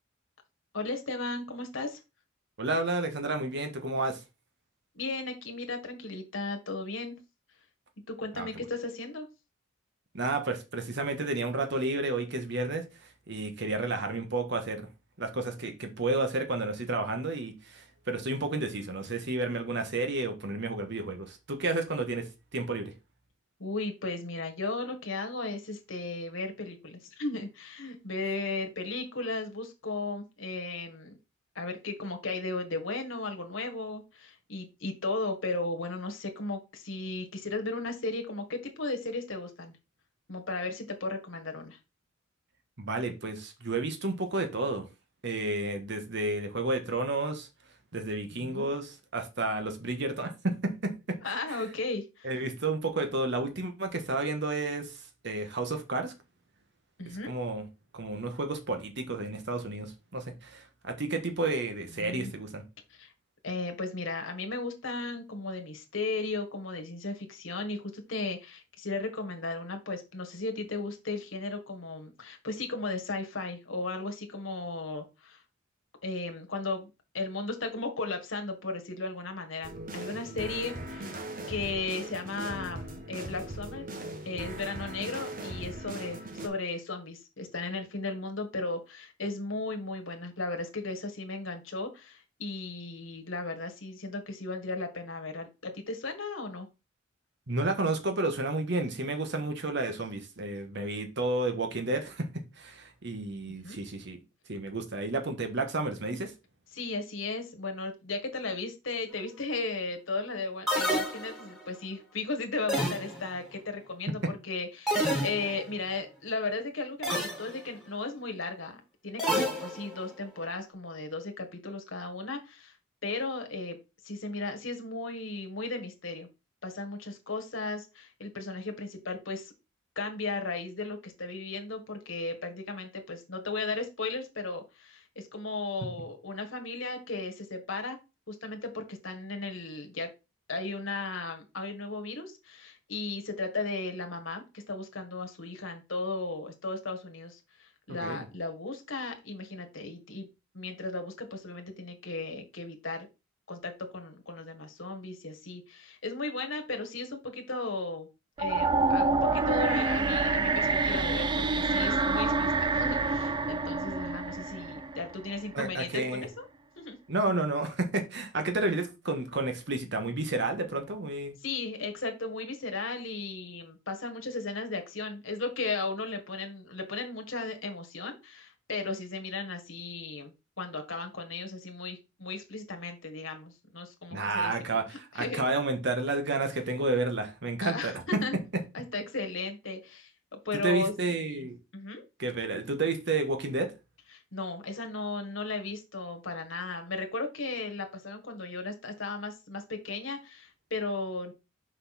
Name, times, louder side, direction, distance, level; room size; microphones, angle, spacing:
voice 1, 0.7-2.0 4.9-7.2 8.1-9.3 23.6-31.1 31.5-39.7 40.3-41.8 48.3-48.7 51.2-52.3 57.0-57.3 61.9-62.3 62.9-63.1 63.4-75.4 76.0-76.9 77.1-81.2 81.5-83.9 84.2-96.7 103.5-103.8 106.7-122.7 123.0-123.8 124.0-126.3 126.6-129.5 129.9-138.0 138.3-140.1 140.5-150.3 150.5-153.1 153.5-158.1 158.4-166.4 166.8-167.0 171.4-184.8 185.1-185.4 187.6-188.4 188.7-190.1 190.4-190.9 191.2-191.5 191.7-192.0 194.1-201.3, left 3 dB, 75° left, 1.5 m, -35 dB
voice 2, 2.6-4.2 8.4-8.5 10.1-12.8 13.3-14.9 15.2-22.3 22.5-22.9 42.8-44.9 45.2-47.5 47.9-51.2 52.2-55.0 55.2-56.1 57.3-57.7 57.9-62.6 97.5-102.3 102.6-104.2 104.5-106.3 148.0-148.3 165.5-166.3 167.1-171.3 184.1-188.2 190.6-191.6 192.2-193.7, right 2 dB, 60° right, 1.3 m, -31 dB
sound 1, 79.6-86.5, right 1 dB, 45° right, 1.2 m, -40 dB
sound 2, 110.7-111.6 112.7-113.4 114.9-115.7 117.0-117.6 119.2-120.1, equal, ahead, 2.2 m, -30 dB
cat synth, 158.4-165.5, right 3 dB, 25° right, 0.3 m, -27 dB
5.9 x 5.3 x 4.2 m
head